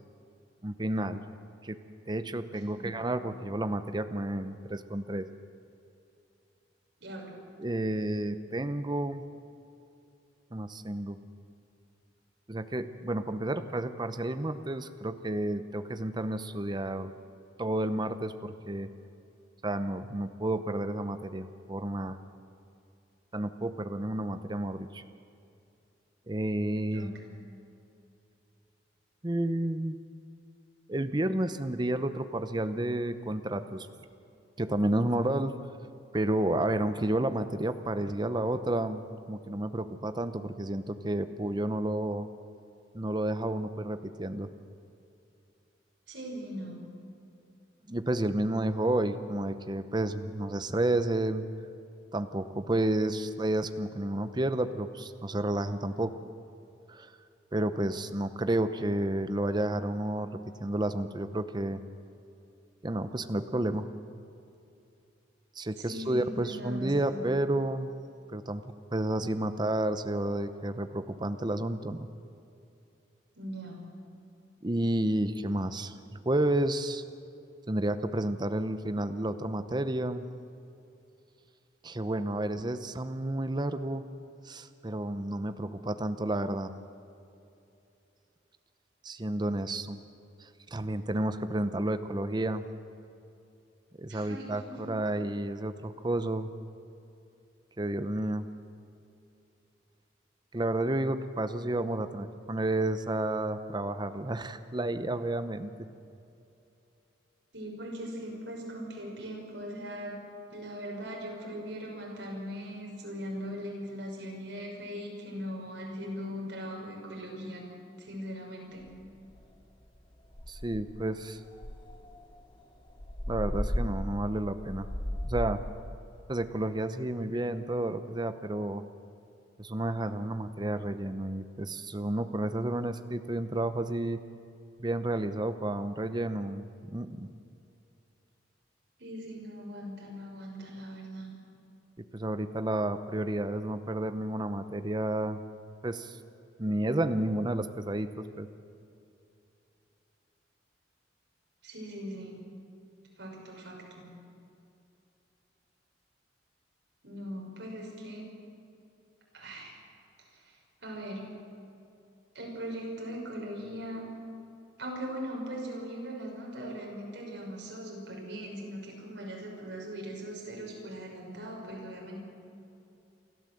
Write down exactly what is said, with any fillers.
un final, que de hecho tengo que ganar porque llevo la materia como en tres con tres. Eh, tengo, ¿qué más tengo? O sea que, bueno, para empezar, para ese parcial el martes, creo que tengo que sentarme a estudiar todo el martes porque, o sea, no, no puedo perder esa materia por nada. O sea, no puedo perder ninguna materia, mejor dicho. Eh, mm, el viernes tendría el otro parcial de contratos, que también es un oral, pero a ver, aunque yo la materia parecía la otra, como que no me preocupa tanto porque siento que Puyo no lo, no lo deja uno pues repitiendo. Y pues y él mismo dijo hoy, como de que pues no se estresen, tampoco pues la idea es como que ninguno pierda, pero pues no se relajen tampoco. Pero pues no creo que lo vaya a dejar uno repitiendo el asunto, yo creo que, que no, pues que no hay problema. Sí hay que estudiar pues un día, pero, pero tampoco pues así matarse o de que es re preocupante el asunto, ¿no? ¿Y qué más? El jueves tendría que presentar el final de la otra materia. Que bueno, a ver, ese está muy largo, pero no me preocupa tanto la verdad, siendo honesto. También tenemos que presentar lo de ecología, esa bitácora y ese otro coso, que Dios mío. Que la verdad yo digo que para eso sí vamos a tener que poner esa, a trabajar la, la I A feamente. Sí, pues la verdad es que no, no vale la pena. O sea, pues ecología sí, muy bien, todo lo que sea, pero eso no deja de ser una materia de relleno y pues uno ponerse a hacer un escrito y un trabajo así bien realizado para un relleno. mm, mm. Y pues ahorita la prioridad es no perder ninguna materia, pues ni esa ni ninguna de las pesaditas, pues.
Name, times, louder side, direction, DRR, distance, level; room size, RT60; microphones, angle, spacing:
voice 1, 0.6-1.2 1.6-1.8 2.1-5.3 7.6-9.2 10.5-11.2 12.5-17.1 17.6-18.9 19.6-22.2 23.3-25.0 26.3-27.1 29.2-30.0 30.9-33.9 34.6-35.5 36.1-42.3 42.9-44.5 47.9-51.5 52.1-56.1 56.9-57.1 57.5-61.8 62.8-63.9 65.6-67.9 68.3-68.6 68.9-72.1 74.6-77.0 77.7-80.3 81.8-84.0 84.4-86.7 89.0-90.0 90.4-92.6 94.0-96.5 97.8-98.4 100.5-105.9 120.5-121.4 123.3-124.9 125.2-125.6 126.3-128.8 129.6-134.2 134.8-137.3 142.0-145.4 145.8-146.2 146.6-148.5, right 1 dB, 25° right, 10 dB, 0.8 m, -31 dB
voice 2, 7.0-7.3 26.9-27.1 46.1-46.8 65.8-67.2 73.3-73.9 94.1-95.0 107.5-110.2 110.5-117.7 118.0-118.9 139.0-141.3 151.6-152.4 153.2-154.1 157.0-158.2 159.3-159.8 160.3-161.3 162.3-164.1 164.8-172.2, equal, 80° right, -1 dB, 6.0 m, -40 dB
sound 1, 118.9-119.0 119.4-119.6 120.0-120.1 120.3-121.0 121.6-125.8, left 1 dB, 25° left, 1.2 m, -35 dB
28.5 x 13.0 x 7.8 m, 2.7 s
head